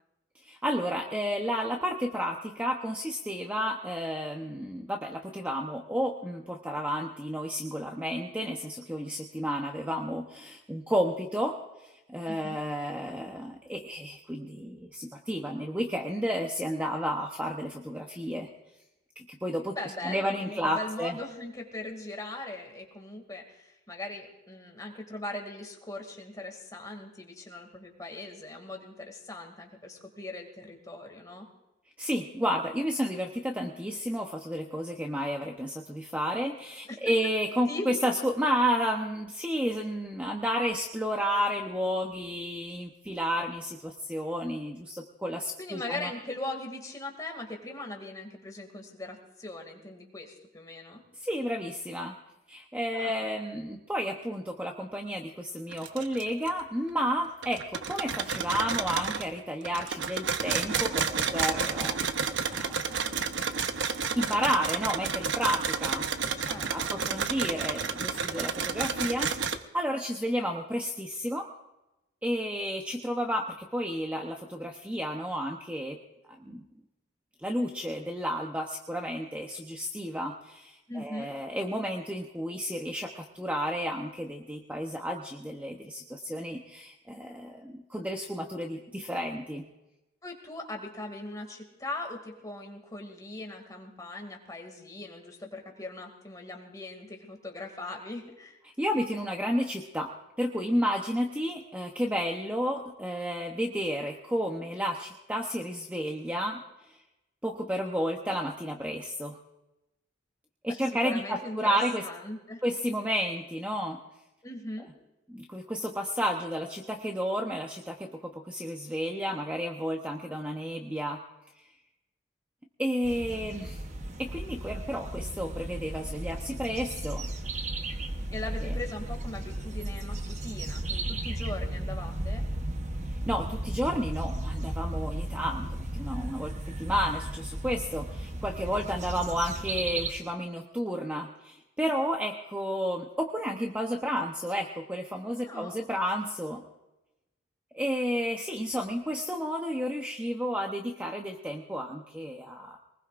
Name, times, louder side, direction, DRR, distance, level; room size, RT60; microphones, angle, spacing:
voice 1, 0.4-11.5 11.8-18.5 19.2-19.7 20.0-21.1 32.0-46.1 51.2-52.1 52.5-63.0 63.9-66.1 66.6-71.5 72.2-76.0 76.4-76.6 77.4-89.6 98.8-100.1 100.4-106.6 107.4-109.4 110.6-112.0 112.6-114.0 115.3-121.2 122.8-123.8 124.2-127.3 128.7-128.8 133.3-135.7 135.9-146.6 147.7-152.8, equal, 5° right, 1 dB, 0.8 m, -31 dB
voice 2, 12.3-12.6 19.7-31.5 36.9-37.1 37.7-37.9 45.6-51.0 52.9-53.3 66.4-67.0 80.9-81.4 90.2-98.6 110.7-110.8 111.0-112.6 114.4-114.9 128.3-132.4 145.4-145.8, left 2 dB, 20° left, 2 dB, 2.3 m, -40 dB
sound 1, 55.7-56.5 56.9-57.0 57.4-59.2 59.6-69.6, right 5 dB, 75° right, 0.9 m, -31 dB
sound 2, 123.0-140.1, right 1 dB, 35° right, 1.0 m, -35 dB
23.0 x 20.0 x 2.5 m, 0.97 s
head